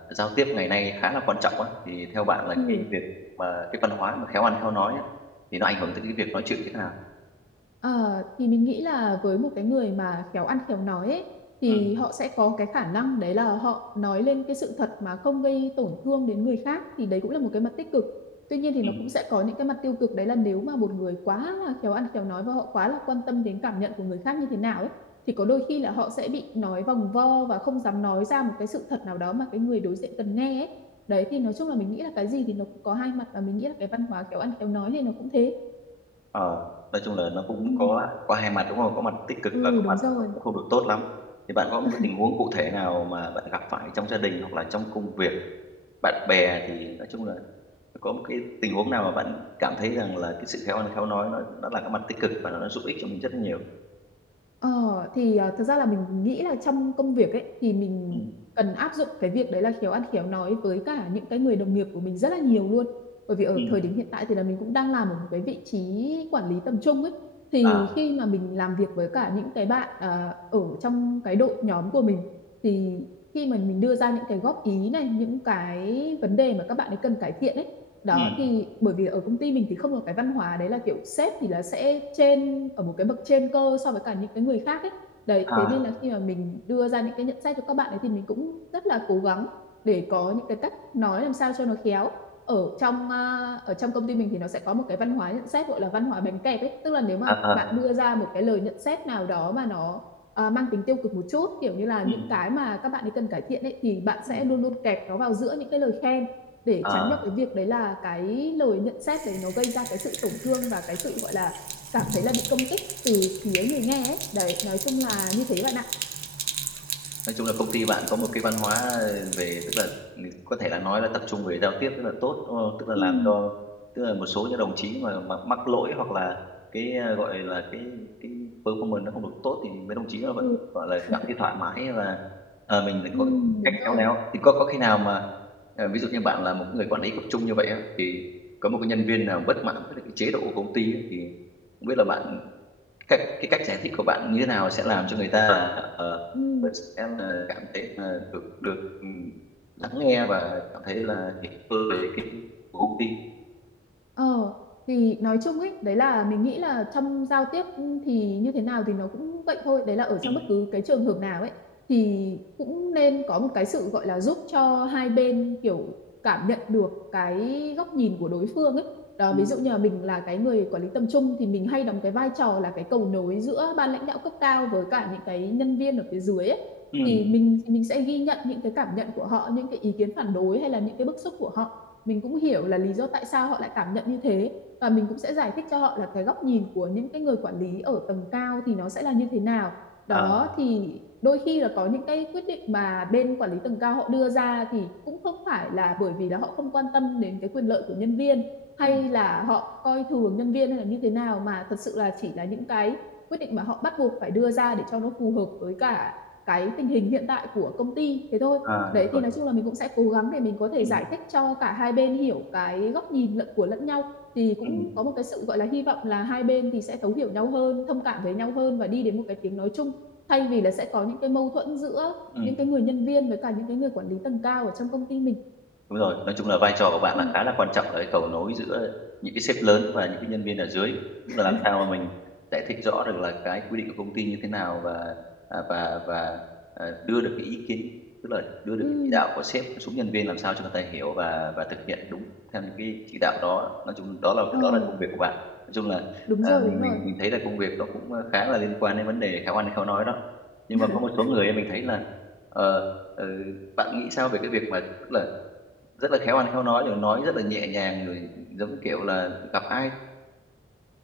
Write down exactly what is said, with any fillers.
Giao tiếp ngày nay khá là quan trọng á, thì theo bạn là cái Ừm. việc mà cái văn hóa mà khéo ăn khéo nói á, thì nó ảnh hưởng tới cái việc nói chuyện như thế nào? Ờ, thì mình nghĩ là với một cái người mà khéo ăn khéo nói ấy, thì Ừm. họ sẽ có cái khả năng đấy là họ nói lên cái sự thật mà không gây tổn thương đến người khác, thì đấy cũng là một cái mặt tích cực. Tuy nhiên thì nó cũng Ừm. sẽ có những cái mặt tiêu cực, đấy là nếu mà một người quá là khéo ăn khéo nói và họ quá là quan tâm đến cảm nhận của người khác như thế nào ấy, thì có đôi khi là họ sẽ bị nói vòng vo và không dám nói ra một cái sự thật nào đó mà cái người đối diện cần nghe ấy. Đấy, thì nói chung là mình nghĩ là cái gì thì nó cũng có hai mặt và mình nghĩ là cái văn hóa khéo ăn khéo nói thì nó cũng thế. Ờ, nói chung là nó cũng Ừm. có có hai mặt, đúng không? Có mặt tích cực và Ừ, có mặt đúng rồi. cũng không được tốt lắm. Thì bạn có một cái tình huống cụ thể nào mà bạn gặp phải trong gia đình hoặc là trong công việc, bạn bè thì nói chung là có một cái tình huống nào mà bạn cảm thấy rằng là cái sự khéo ăn khéo nói nó nó là cái mặt tích cực và nó giúp ích cho mình rất là nhiều? Ờ, thì, ờ, thực ra là mình nghĩ là trong công việc ấy, thì mình Ừm. cần áp dụng cái việc đấy là khéo ăn khéo nói với cả những cái người đồng nghiệp của mình rất là nhiều luôn. Bởi vì ở thời điểm Ừm. hiện tại thì là mình cũng đang làm ở một cái vị trí quản lý tầm trung ấy, thì À. khi mà mình làm việc với cả những cái bạn, ờ, ở trong cái đội nhóm của mình, thì khi mà mình đưa ra những cái góp ý này, những cái vấn đề mà các bạn ấy cần cải thiện ấy, đó, Ừm. thì bởi vì ở công ty mình thì không có cái văn hóa đấy là, kiểu, sếp thì là sẽ trên ở một cái bậc trên cơ so với cả những cái người khác ấy. Đấy, thế nên là À. khi mà mình đưa ra những cái nhận xét cho các bạn ấy thì mình cũng rất là cố gắng để có những cái cách nói làm sao cho nó khéo. Ở trong, a, ở trong công ty mình thì nó sẽ có một cái văn hóa nhận xét, gọi là, văn hóa bánh kẹp ấy, tức là nếu À, mà bạn à. đưa ra một cái lời nhận xét nào đó mà nó, ờ, mang tính tiêu cực một chút, kiểu như là, những Ừm. cái mà các bạn ấy cần cải thiện ấy, thì bạn sẽ Ừm. luôn luôn kẹp nó vào giữa những cái lời khen để tránh được cái À. việc đấy là cái lời nhận xét đấy nó gây ra cái sự tổn thương và cái sự, gọi là, cảm thấy là bị công kích từ phía người nghe ấy. Đấy, nói chung là như thế bạn ạ. Nói chung là công ty bạn có một cái văn hóa, ơ, về tức là, ừm, có thể là nói là tập trung về giao tiếp rất là tốt, đúng không? Tức là làm Ừm. cho tức là một số những đồng chí mà mà mắc lỗi hoặc là cái, a, gọi là, cái cái performance nó không được tốt thì mấy đồng chí nó vẫn, Ừ. gọi là, cảm thấy thoải mái và, ờ, mình lại có Ừm, cách đúng khéo rồi. léo. Thì có có khi nào mà, ờ, ví dụ như bạn là một người quản lý cấp trung như vậy á, thì có một cái nhân viên nào bất mãn với lại cái chế độ của công ty á, thì không biết là bạn cách cái cách giải thích của bạn như thế nào sẽ làm cho người ta là, ờ, Ừm. sẽ là cảm thấy là được được, ừm, lắng nghe và cảm thấy là hiểu hơn về cái của công ty? Ờ, thì nói chung ấy, đấy là mình nghĩ là trong giao tiếp, ưm, thì như thế nào thì nó cũng vậy thôi. Đấy là ở trong bất Ừm. cứ cái trường hợp nào ấy, thì cũng nên có một cái sự, gọi là, giúp cho hai bên, kiểu, cảm nhận được cái góc nhìn của đối phương ấy. Đó, ví dụ Ừm. như là mình là cái người quản lý tầm trung thì mình hay đóng cái vai trò là cái cầu nối giữa ban lãnh đạo cấp cao với cả những cái nhân viên ở phía dưới ấy. Thì Ừm. mình thì mình sẽ ghi nhận những cái cảm nhận của họ, những cái ý kiến phản đối hay là những cái bức xúc của họ. Mình cũng hiểu là lý do tại sao họ lại cảm nhận như thế, và mình cũng sẽ giải thích cho họ là cái góc nhìn của những cái người quản lý ở tầng cao thì nó sẽ là như thế nào. Đó, À. thì đôi khi là có những cái quyết định mà bên quản lý tầng cao họ đưa ra thì cũng không phải là bởi vì là họ không quan tâm đến cái quyền lợi của nhân viên, Ừm. hay là họ coi thường nhân viên hay là như thế nào, mà thật sự là chỉ là những cái quyết định mà họ bắt buộc phải đưa ra để cho nó phù hợp với cả cái tình hình hiện tại của công ty, thế thôi. À, Đấy, thì rồi. nói chung là mình cũng sẽ cố gắng để mình có thể giải Ừm. thích cho cả hai bên hiểu cái góc nhìn lẫn của lẫn nhau, thì cũng có Ừm. một cái sự, gọi là, hy vọng là hai bên thì sẽ thấu hiểu nhau hơn, thông cảm với nhau hơn và đi đến một cái tiếng nói chung, thay vì là sẽ có những cái mâu thuẫn giữa những cái Ừm. người nhân viên với cả những cái người quản lý tầng cao ở trong công ty mình. Đúng rồi, nói chung là vai trò của bạn là Ừm. khá là quan trọng là cái cầu nối giữa những cái sếp lớn và những cái nhân viên ở dưới. Tức là làm sao mà mình giải thích rõ được là cái quy định của công ty như thế nào và, à, và và, à, đưa được cái ý kiến, tức là đưa được cái chỉ Ừm. đạo của sếp xuống nhân viên làm sao cho người ta hiểu và và thực hiện đúng theo những cái chỉ đạo đó. Nói chung đó là đó là công việc Ờ. của bạn. Nói chung là, Đúng à, rồi, đúng mình mình rồi. mình thấy là công việc nó cũng, a, khá là liên quan đến vấn đề khéo ăn khéo nói đó. Nhưng mà có một số người mình thấy là, ờ, ừ, bạn nghĩ sao về cái việc mà tức là rất là khéo ăn khéo nói rồi nói rất là nhẹ nhàng, rồi giống như kiểu là gặp ai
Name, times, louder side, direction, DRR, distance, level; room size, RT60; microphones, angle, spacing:
voice 1, 0.1-3.0 3.4-5.0 5.5-6.9 11.7-11.9 18.8-19.0 36.3-36.6 36.9-39.1 39.4-40.0 40.4-41.1 41.5-45.3 46.0-47.4 48.0-53.6 58.1-58.3 63.5-63.7 67.6-67.8 78.1-78.3 85.5-85.8 97.2-97.6 102.0-102.2 104.3-104.4 106.8-107.2 115.1-115.2 117.3-119.9 120.2-123.5 123.9-126.3 126.7-132.2 132.7-133.3 133.8-135.2 135.8-138.2 138.6-141.3 141.8-142.4 143.1-146.2 146.6-148.8 149.0-149.3 149.8-151.3 151.7-152.4 152.7-153.2 160.2-160.4 169.3-169.5 176.9-177.2 190.1-190.3 198.8-199.0 208.6-209.2 210.8-211.0 214.6-214.9 222.3-222.5 225.9-228.9 229.2-231.0 231.3-232.1 232.5-235.1 235.5-236.4 236.8-237.9 238.2-242.2 242.5-245.3 245.7-250.2 250.7-252.0 252.5-252.8 253.2-254.8 255.1-255.3 256.0-259.9, left 2 dB, 15° left, 2 dB, 1.6 m, -26 dB
voice 2, 7.8-11.2 11.6-18.1 18.5-24.9 25.3-30.7 31.1-35.5 37.7-37.9 39.5-40.3 41.8-42.1 54.6-58.2 58.6-62.9 63.3-67.1 67.5-72.2 72.6-73.1 73.3-77.7 78.0-84.9 85.3-89.5 89.8-92.1 92.5-100.0 100.4-106.3 106.7-111.5 111.9-112.8 113.0-115.9 122.9-123.3 130.4-130.6 131.0-131.2 133.1-134.1 146.3-146.7 154.2-154.5 154.9-161.5 161.9-165.9 166.2-168.9 169.2-176.6 177.0-181.7 182.1-184.5 184.8-189.7 190.1-198.5 198.8-203.0 203.3-206.1 206.5-208.6 208.9-214.1 214.4-219.9 220.3-222.2 222.4-225.4 227.1-227.3 231.3-231.6 238.8-239.2 244.5-244.9 246.3-247.0 250.7-251.0, left 3 dB, 50° left, 9 dB, 0.5 m, -25 dB
Sink (filling or washing), 109.0-120.0, right 8 dB, 55° right, 1.0 m, -33 dB
14.0 x 13.5 x 6.9 m, 1.3 s
head